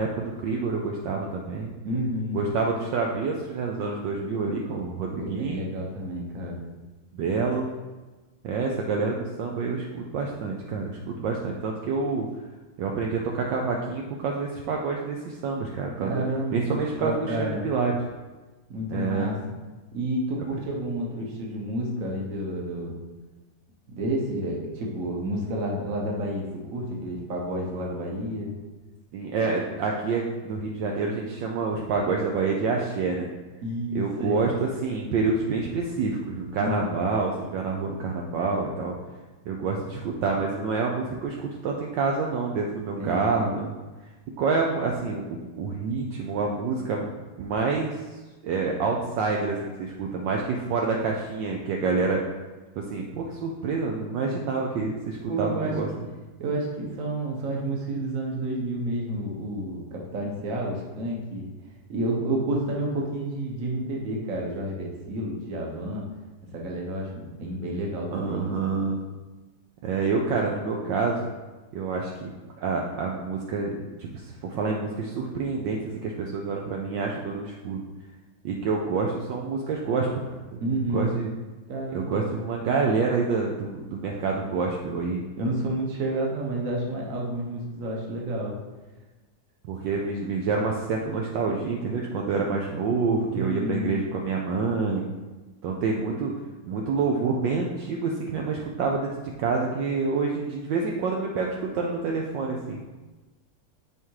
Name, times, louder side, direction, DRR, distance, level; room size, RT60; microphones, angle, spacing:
voice 1, 0.0-1.7 2.3-5.7 7.1-7.7 8.4-12.3 12.8-16.2 16.5-18.0 18.9-19.3 29.1-33.3 33.9-39.0 39.4-43.7 44.4-47.1 47.4-48.0 48.4-52.2 52.8-56.0 68.1-69.0 69.8-71.3 71.7-72.3 72.6-77.8 78.4-80.4 80.9-81.3 81.9-85.2 89.6-95.1 95.6-96.3 96.6-102.8, right 4 dB, 70° right, 0 dB, 1.3 m, -27 dB
voice 2, 1.8-2.4 5.2-6.6 16.0-17.6 18.7-19.4 19.9-23.0 23.9-28.5 33.6-34.5 36.6-36.7 43.0-43.5 55.3-55.8 56.4-61.5 61.9-66.0 66.5-68.5 80.6-81.1 81.7-82.3 85.4-88.5 93.3-93.9, right 1 dB, 45° right, -1 dB, 1.4 m, -30 dB
8.3 x 3.6 x 4.7 m, 1.2 s
omnidirectional pair, 2.1 m